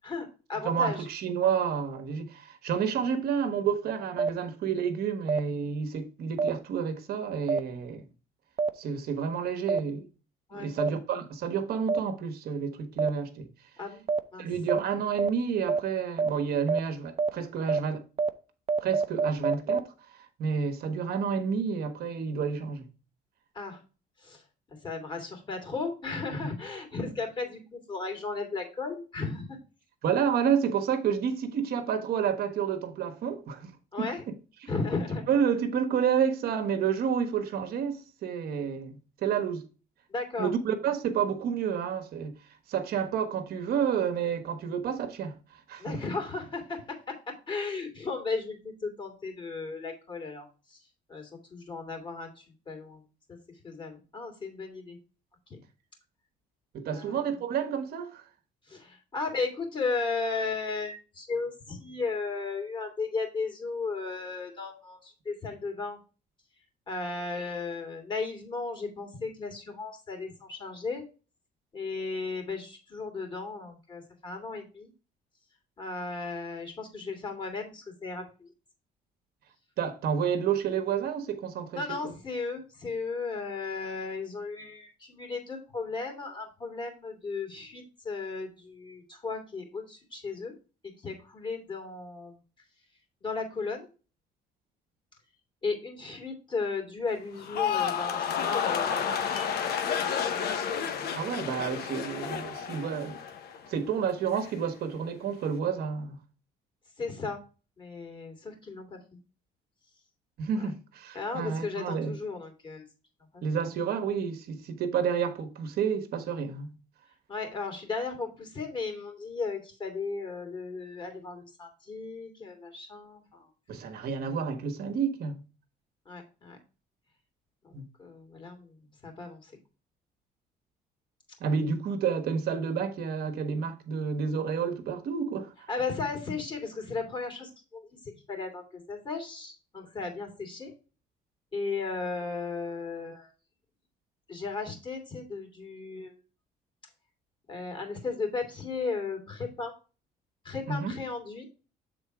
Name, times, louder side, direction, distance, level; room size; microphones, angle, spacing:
voice 1, 0.0-1.1 10.5-10.7 13.8-14.0 14.3-14.6 23.5-23.8 24.2-24.4 24.8-29.6 33.9-34.2 34.7-35.2 40.1-40.5 45.8-46.8 47.5-50.8 51.1-53.0 53.3-53.4 53.6-55.0 55.5-55.6 56.9-57.2 58.7-66.0 66.9-71.0 71.7-74.9 75.8-78.5 81.7-90.6 90.8-92.4 93.2-93.9 95.6-99.5 107.0-107.4 107.8-109.0 110.5-110.7 111.1-112.8 113.3-113.4 117.3-123.5 126.1-126.6 127.6-127.7 128.0-129.5 135.7-140.7 141.5-143.3 144.3-146.2 147.5-149.7 150.4-151.5, left 4 dB, 30° left, 2.6 m, -35 dB
voice 2, 0.6-8.0 8.8-10.1 10.5-13.5 14.4-18.0 18.8-22.9 30.0-33.7 34.0-34.3 34.6-34.7 35.3-39.6 40.4-42.4 42.7-45.3 45.7-46.0 56.7-58.2 79.8-81.8 101.1-103.1 103.7-106.2 110.4-112.2 113.4-116.7 123.7-125.4 127.7-127.9 131.4-135.7 150.7-150.9, right 7 dB, 65° right, 1.2 m, -30 dB
sound 1, 4.2-4.3 5.3-5.4 6.4-6.5 7.5-7.6 8.6-8.7 9.7-9.8 10.8-10.9 11.9-12.0 13.0-13.1 14.1-14.2 14.7-14.8 15.2-15.3 15.7-15.8 16.2-16.3 16.7-16.8 17.2-17.3 17.7-17.8 18.2-18.3 18.7-19.8, right 5 dB, 35° right, 0.6 m, -25 dB
sound 2, 97.4-103.7 104.0-104.5, left 7 dB, 70° left, 1.0 m, -31 dB
7.3 x 3.9 x 4.7 m
cardioid pair, 110°, 17 cm